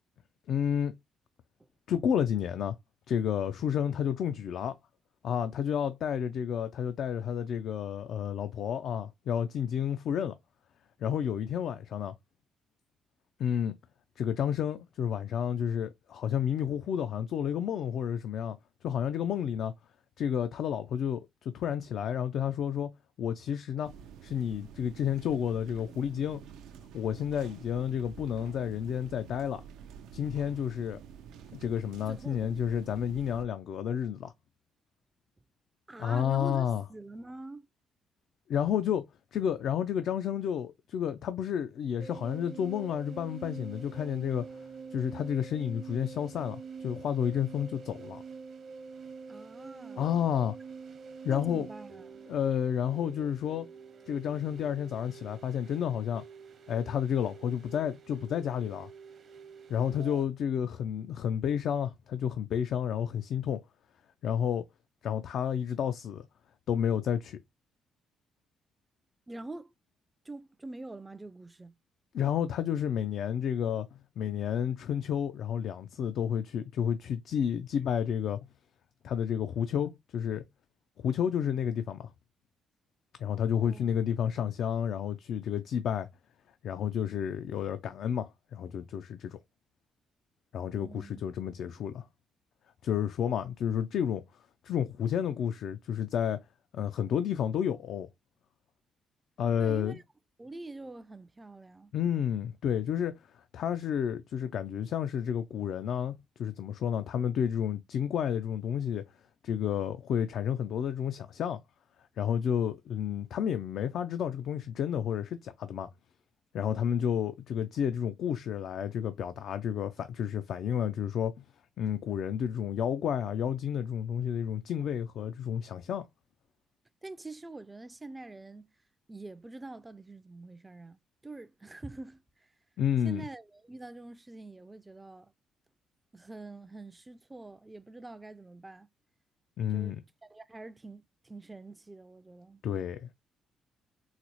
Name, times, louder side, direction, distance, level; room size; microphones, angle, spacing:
voice 1, 0.5-0.9 1.9-2.8 3.1-4.8 5.2-10.3 11.0-12.1 13.4-13.8 14.2-18.6 18.8-19.7 20.2-22.9 23.2-23.9 24.2-26.4 26.9-29.6 30.1-31.0 31.5-34.3 36.0-36.8 38.5-39.1 39.3-44.5 44.9-48.2 50.0-50.6 51.2-51.7 52.3-53.7 54.1-56.2 56.7-58.9 59.7-63.6 64.2-64.6 65.0-66.3 66.7-67.4 72.1-73.9 74.2-78.4 79.0-80.4 81.0-82.1 83.2-86.1 86.6-89.4 90.5-92.1 92.8-94.2 94.6-96.4 96.7-98.1 99.4-100.0 101.9-103.1 103.5-109.0 109.4-111.6 112.2-115.9 116.5-121.3 121.8-126.1 132.8-133.2 139.6-140.0 142.6-143.1, left 8 dB, 70° left, 0.3 m, -31 dB
sound 1, 23.8-33.4, right 7 dB, 90° right, 0.4 m, -49 dB
voice 2, 32.1-32.5 35.9-37.7 49.3-50.0 51.3-52.2 69.3-69.7 70.3-71.8 77.7-77.9 83.5-83.9 90.8-91.3 99.6-100.0 100.4-101.9 127.0-128.8 129.1-132.2 133.0-135.3 136.1-138.9 139.7-142.6, right 2 dB, 15° right, 0.3 m, -45 dB
sound 2, 42.0-60.3, right 5 dB, 55° right, 0.8 m, -46 dB
3.9 x 2.0 x 2.9 m
cardioid pair, 90°, 0 cm